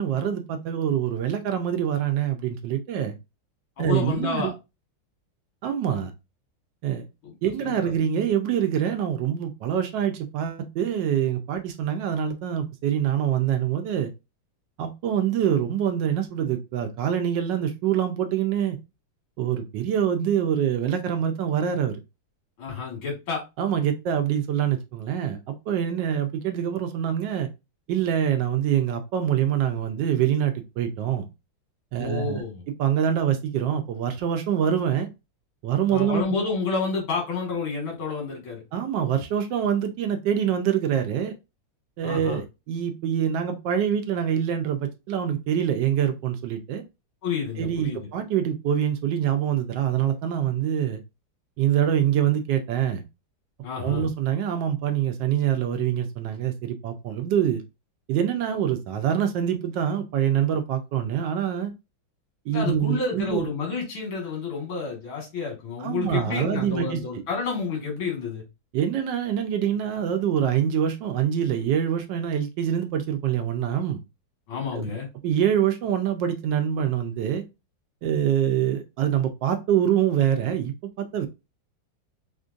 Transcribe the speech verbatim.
வர்றது பார்த்தா ஒரு ஒரு வெள்ளைக்காரன் மாதிரி வரானே அப்படின்னு சொல்லிட்டு, அ அவ்வளோ என்னடா பந்தாவா? ஆமா. அ சூப்பர், எங்கடா சூப்பர். இருக்கிறீங்க? எப்படி இருக்கிற? நான் ரொம்ப பல வருஷம் ஆயிடுச்சு பார்த்து. எங்க பாட்டி சொன்னாங்க. அதனால தான் சரி நானும் வந்தேன்னும்போது, அப்போ வந்து ரொம்ப வந்து என்ன சொல்றது? கா காலணிகள்லாம் அந்த ஷூலாம் போட்டுக்கின்னு, ஒரு பெரிய வந்து ஒரு வெள்ளைக்காரன் மாரி தான் வராரு அவரு. ஆஹா, கெத்தா. ஆமா கெத்தா அப்படின்னு சொல்லலாம்னு வச்சுக்கோங்களேன். அப்போ என்ன அப்படி கேட்டதுக்கப்புறம் சொன்னானுங்க, "இல்ல நான் வந்து எங்க அப்பா மூலியமா நாங்க வந்து வெளிநாட்டுக்கு போயிட்டோம். அ ஓ! இப்ப அங்க தான்டா வசிக்கிறோம். அப்போ வருஷம் வருஷம் வருவேன். அ வரும்போதெல்லாம் வரும்போது உங்கள வந்து பார்க்கணுன்ற ஒரு எண்ணத்தோட வந்திருக்காரு. ஆமா. வருஷம் வருஷம் வந்துட்டு என்ன தேடின்னு வந்திருக்கிறாரு. அ ஆஹா, இப்ப எ நாங்க பழைய வீட்ல நாங்க இல்லன்ற பட்சத்துல அவனுக்கு தெரியல எங்க இருப்போம்ன்னு சொல்லிட்டு. புரியுதுங்க, சரி இப்ப புரியுது. பாட்டி வீட்டுக்கு போவியேன்னு சொல்லி ஞாபகம் வந்ததுடா. அதனால தான் நான் வந்து இந்த தடவ இங்க வந்து கேட்டேன். அப்ப ஆஹா, அவங்களும் சொன்னாங்க, "ஆமாம்ப்பா நீங்க சனி, ஞாயிறுல வருவீங்கன்னு சொன்னாங்க. சரி பார்ப்போம்." வந்து இது என்னன்னா ஒரு சாதாரண சந்திப்பு தான். பழைய நண்பர பார்க்குறோம்ன்னு. ஆனா இது அதுக்குள்ள இருக்கிற வந்து ஒரு மகிழ்ச்சின்றது வந்து ரொம்ப ஜாஸ்தியா இருக்குங்க. ஆமா. உங்களுக்கு எப்படி இருந்தது? அலாதி அந்த அந்த மகிழ்ச்சி. ஒரு தருணம் உங்களுக்கு எப்படி இருந்தது? என்னன்னா என்னன்னு கேட்டீங்கன்னா, அதாவது ஒரு ஐந்து வருஷம் ஐந்து இல்ல ஏழு வருஷம் ஏன்னா எல்கேஜிலேருந்து படிச்சிருப்போம் இல்லையா ஒண்ணா. ஆமாங்க. அப்ப ஏழு வருஷம் ஒண்ணா படிச்ச நண்பன் வந்து, அ அது நம்ம பார்த்த உருவம் வேற. இப்ப பார்த்தா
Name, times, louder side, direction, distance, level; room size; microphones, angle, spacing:
voice 1, 0.0-3.1 3.8-4.5 5.6-6.1 6.8-7.0 7.4-14.1 14.8-18.8 19.4-22.0 23.6-27.5 27.9-31.3 31.9-32.4 32.8-35.1 35.6-36.2 38.7-41.3 42.0-46.8 47.6-51.0 51.6-53.0 53.8-57.6 58.1-61.7 62.5-63.5 65.8-67.0 68.7-74.0 74.7-74.9 75.2-77.4 78.0-81.3, right 9 dB, 75° right, 1.2 m, -25 dB
voice 2, 3.8-4.5 7.2-7.3 7.6-7.9 22.6-23.4 32.0-32.6 35.9-38.6 42.0-42.4 47.2-48.1 53.6-54.0 62.5-68.4 74.5-75.1, left 5 dB, 85° left, 2.3 m, -30 dB
4.3 x 2.5 x 2.5 m
omnidirectional pair, 2.1 m